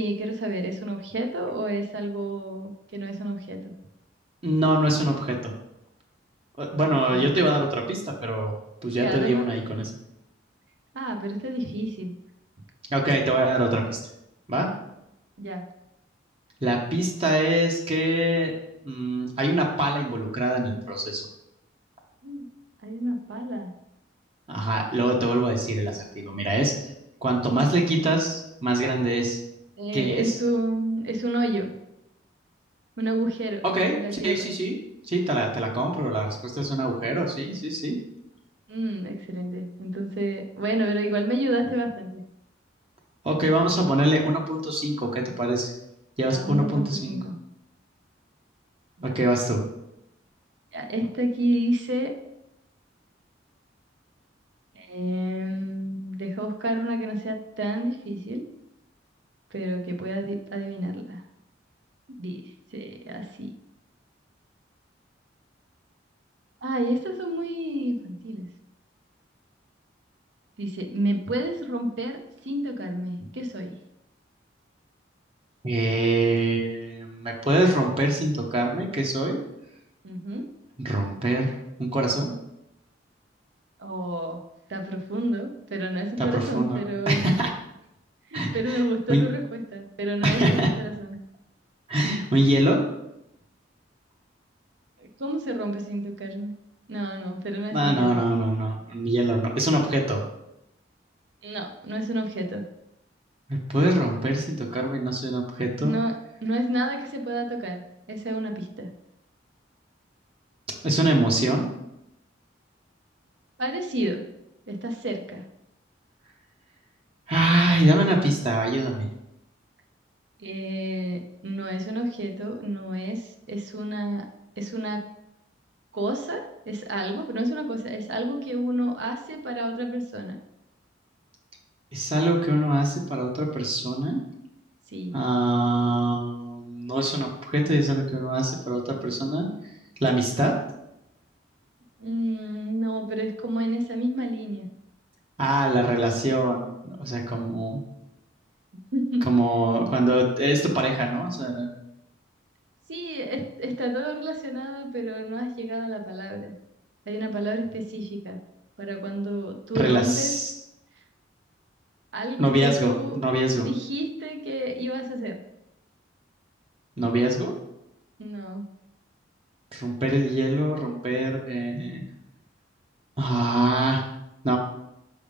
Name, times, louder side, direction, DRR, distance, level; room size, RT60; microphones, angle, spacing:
voice 1, 0.0-3.7 6.9-7.3 9.0-9.5 10.9-12.1 15.4-15.6 22.2-22.5 22.8-23.7 29.8-31.7 33.0-33.6 33.9-34.5 38.7-42.2 46.3-47.3 49.0-49.1 50.7-52.2 54.7-58.4 59.5-61.2 62.2-62.4 62.7-63.5 66.6-68.5 70.6-72.2 72.4-73.7 80.0-80.5 83.8-84.4 84.7-87.2 88.3-91.2 95.0-96.5 96.9-98.2 101.4-102.6 105.8-108.9 113.6-114.2 114.7-115.4 120.4-124.2 124.6-125.0 125.9-130.4 134.9-135.1 142.0-144.7 148.7-149.3 152.9-156.5 157.1-158.4 158.8-160.3 162.1-163.2 163.6-165.4 168.2-168.7, right 1 dB, 70° right, 4 dB, 0.8 m, -29 dB
voice 2, 4.4-5.5 6.6-8.5 8.8-9.9 12.9-14.0 14.5-14.7 16.6-18.5 18.8-21.2 24.5-26.9 27.2-29.4 29.9-30.4 33.6-34.8 35.1-38.0 43.2-45.7 46.2-47.2 49.0-49.6 75.6-79.4 80.8-82.3 86.2-87.5 88.3-88.8 89.1-89.2 90.2-90.7 91.9-92.8 97.7-100.2 103.5-105.9 110.8-111.7 117.3-119.1 131.9-134.2 135.1-139.5 140.0-140.6 145.4-147.8 149.2-151.7 159.7-160.5 162.4-163.7 167.0-167.5 169.7-172.0 173.2-174.0 174.4-174.6, right 1 dB, 30° right, 0 dB, 0.8 m, -24 dB
6.0 x 3.4 x 5.1 m, 0.83 s
head